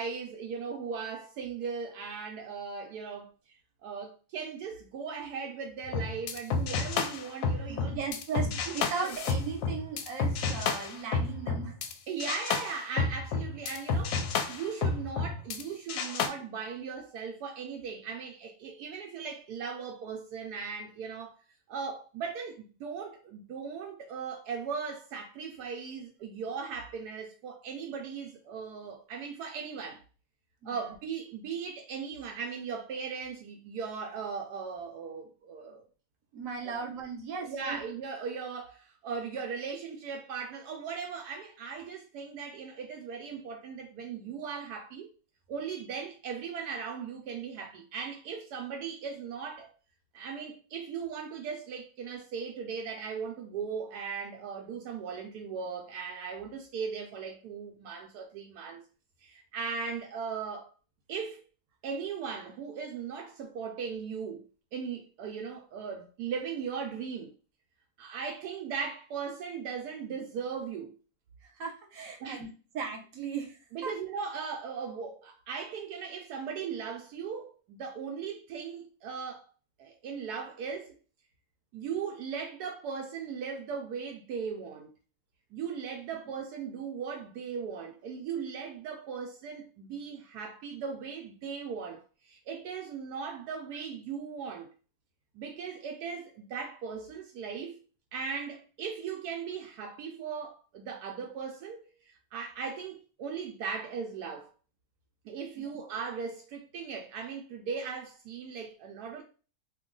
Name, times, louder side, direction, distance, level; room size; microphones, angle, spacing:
voice 1, 0.0-8.2 8.4-8.7 9.0-9.2 12.1-21.3 21.7-30.0 30.6-35.8 36.6-36.9 37.4-45.1 45.5-49.7 50.1-58.8 59.2-60.7 61.1-61.4 61.8-64.4 64.7-67.3 68.0-70.9 72.2-72.5 73.7-79.5 79.8-80.9 81.7-84.9 85.5-94.7 95.3-97.8 98.1-104.5 105.2-109.2, right 6 dB, 80° right, 1.1 m, -38 dB
sound 1, 5.9-11.9 12.2-15.6 15.9-16.3, left 4 dB, 70° left, 0.9 m, -31 dB
voice 2, 7.7-11.7 30.6-30.8 36.3-37.8 71.6-73.5, right 5 dB, 60° right, 1.2 m, -37 dB
3.0 x 2.3 x 3.7 m
omnidirectional pair, 1.7 m